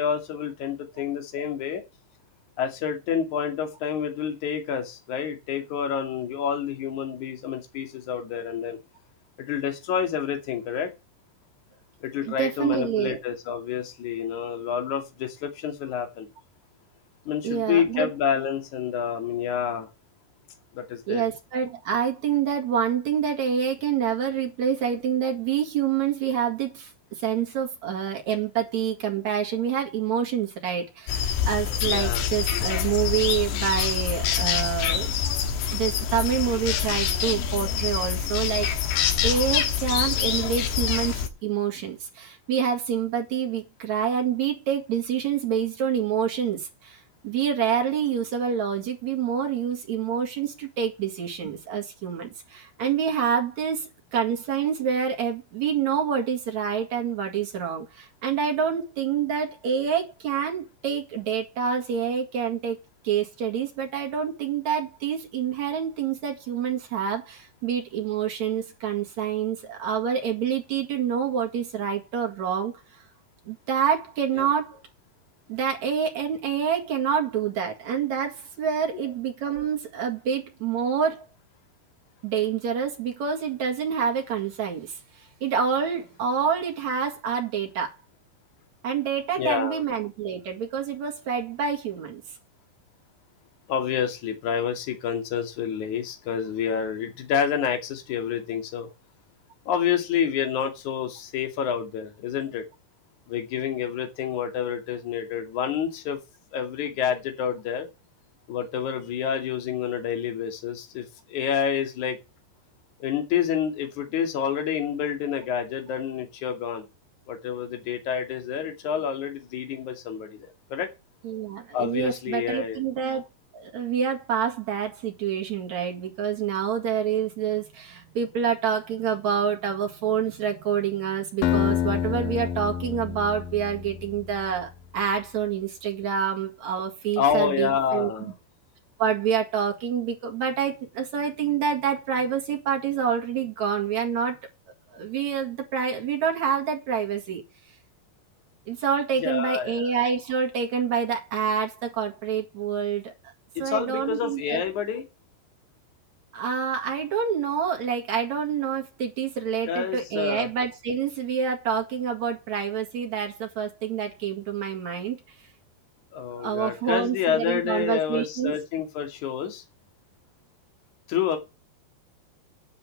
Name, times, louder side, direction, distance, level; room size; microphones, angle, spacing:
voice 1, 0.0-1.8 2.6-8.8 9.4-10.9 12.0-16.3 17.2-19.9 20.7-21.2 31.9-32.2 74.3-74.4 78.9-79.1 89.4-89.8 93.7-98.9 99.7-102.6 103.3-106.2 106.5-107.9 108.5-112.2 113.0-116.8 117.3-120.9 121.7-122.8 137.2-138.3 149.2-149.9 153.5-155.0 159.7-160.5 166.1-169.6 171.1-171.4, left 8 dB, 45° left, 3.2 m, -28 dB
voice 2, 12.2-13.2 17.4-18.1 21.1-35.1 35.7-38.7 39.2-62.8 63.0-72.7 73.4-74.8 75.5-81.3 82.2-84.9 85.4-88.0 88.8-92.2 121.2-123.3 123.6-138.3 139.0-144.4 144.9-147.4 148.7-153.1 153.6-154.6 156.3-165.2 166.4-168.5, right 7 dB, 50° right, 2.6 m, -27 dB
sound 1, 31.1-41.3, left 8 dB, 90° left, 3.7 m, -26 dB
Acoustic guitar, 131.4-134.4, left 9 dB, 70° left, 2.5 m, -28 dB
10.5 x 5.6 x 8.4 m
omnidirectional pair, 5.4 m